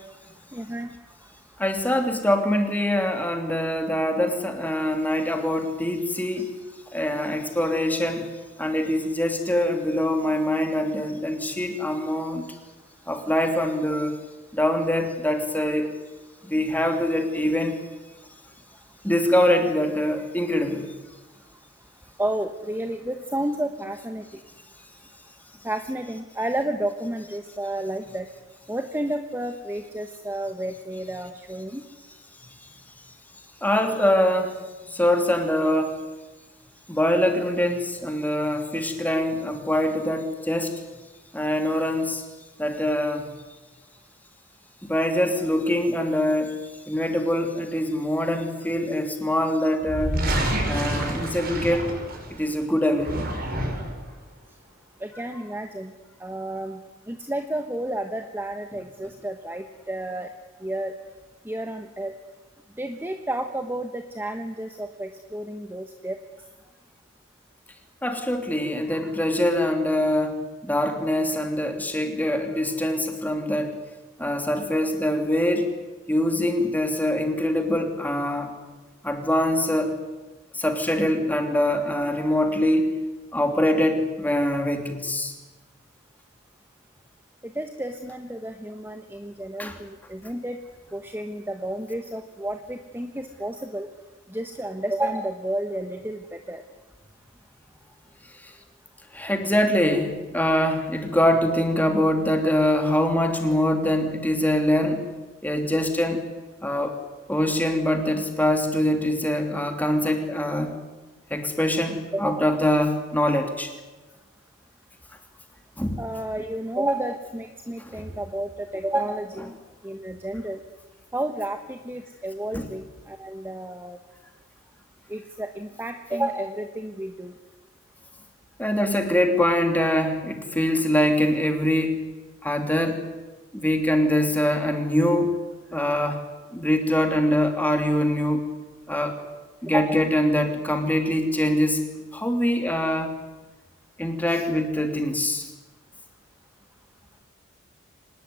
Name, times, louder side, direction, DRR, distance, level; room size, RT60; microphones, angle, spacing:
voice 1, 0.5-0.9 6.4-6.5 22.2-24.4 25.6-28.3 28.7-31.8 55.0-55.9 56.2-56.8 57.1-60.3 60.6-60.9 61.4-62.1 62.8-66.2 87.4-90.6 90.9-93.9 94.3-96.6 112.1-112.4 116.0-119.5 119.8-120.6 121.1-124.0 125.1-127.4 139.7-140.0 144.3-144.4, right 1 dB, 10° right, 6 dB, 1.2 m, -31 dB
voice 2, 1.6-6.5 6.9-8.3 8.6-12.5 13.1-14.2 14.5-15.9 16.4-17.8 19.0-20.9 33.6-34.6 34.9-36.0 36.9-40.7 41.3-42.2 42.6-43.3 44.8-46.6 46.9-50.2 50.6-51.9 52.3-53.1 68.0-70.4 70.6-73.7 74.2-75.7 76.1-78.5 79.0-79.9 80.5-82.9 83.3-85.3 89.6-89.8 99.1-105.0 105.4-106.2 106.6-107.0 107.3-110.8 111.3-113.7 115.8-116.0 117.8-118.0 122.5-122.7 128.6-132.1 132.4-133.1 133.5-135.3 135.7-136.3 136.5-138.5 138.9-139.1 139.6-143.2 144.0-145.4, left 1 dB, 10° left, 5 dB, 3.0 m, -23 dB
sound 1, 49.8-52.4 52.9-54.0, right 1 dB, 50° right, 6.2 m, -27 dB
25.5 x 19.5 x 9.6 m, 1.2 s
head